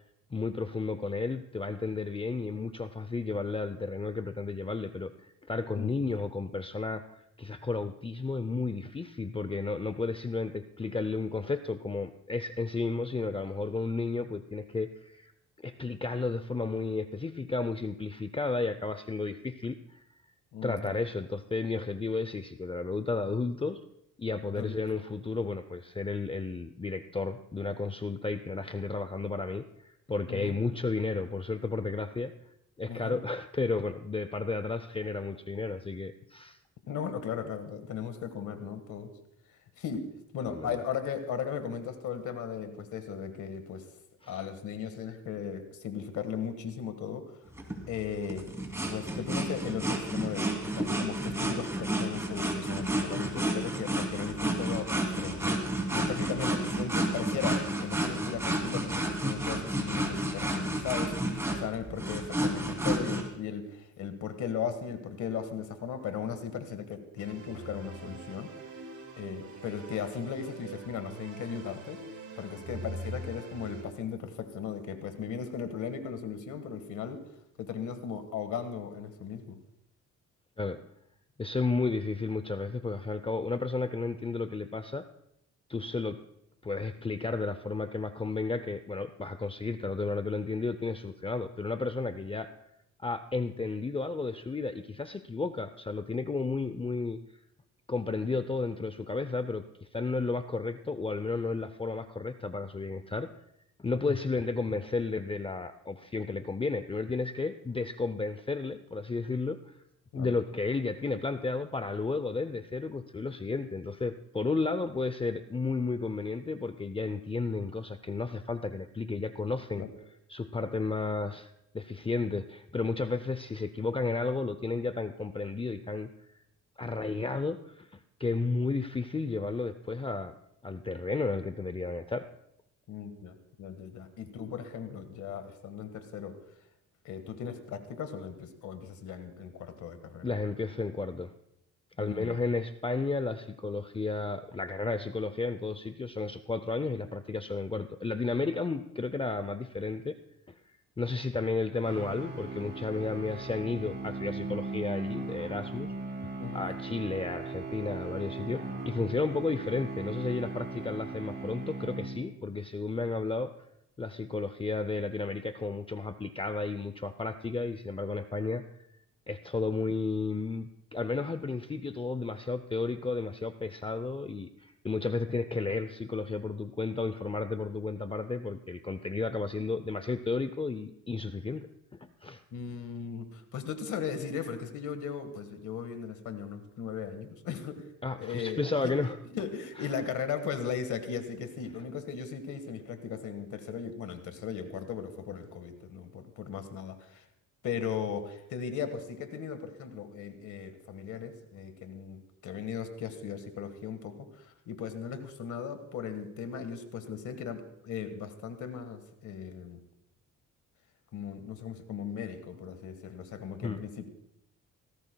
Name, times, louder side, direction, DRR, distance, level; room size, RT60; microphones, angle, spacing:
voice 1, 0.3-5.1 5.5-15.3 15.6-19.8 20.6-23.8 24.2-32.3 32.8-36.6 40.5-40.8 44.2-44.4 80.6-80.8 81.4-85.0 85.7-86.2 86.6-92.5 93.0-97.2 97.9-99.6 99.9-103.3 103.8-109.6 110.1-119.8 120.3-126.1 126.8-130.3 130.6-132.3 140.2-141.3 142.0-150.2 151.0-155.9 156.2-163.5 164.0-168.6 169.3-181.7 181.9-182.4 188.0-189.2 189.8-189.9 213.6-213.8, left 3 dB, 20° left, 11 dB, 0.5 m, -33 dB
voice 2, 20.5-20.9 24.5-24.8 30.3-30.6 32.9-33.2 36.9-39.1 39.5-43.9 44.3-47.3 47.9-48.5 48.9-68.5 69.2-72.0 72.4-77.2 77.6-79.6 110.1-110.3 119.8-119.9 132.9-136.4 137.0-140.3 142.0-142.4 154.5-154.6 156.4-156.6 182.5-187.9 188.2-189.0 189.3-197.2 197.6-209.8 211.1-214.1, left 7 dB, 75° left, 9 dB, 1.7 m, -37 dB
sound 1, 47.5-63.2, right 1 dB, 10° right, 2.8 m, -31 dB
sound 2, 67.2-73.8, right 2 dB, 70° right, 5.8 m, -43 dB
sound 3, 151.8-162.6, right 3 dB, 35° right, 3.4 m, -38 dB
19.0 x 16.5 x 2.3 m, 0.79 s
cardioid pair, 90°, 30 cm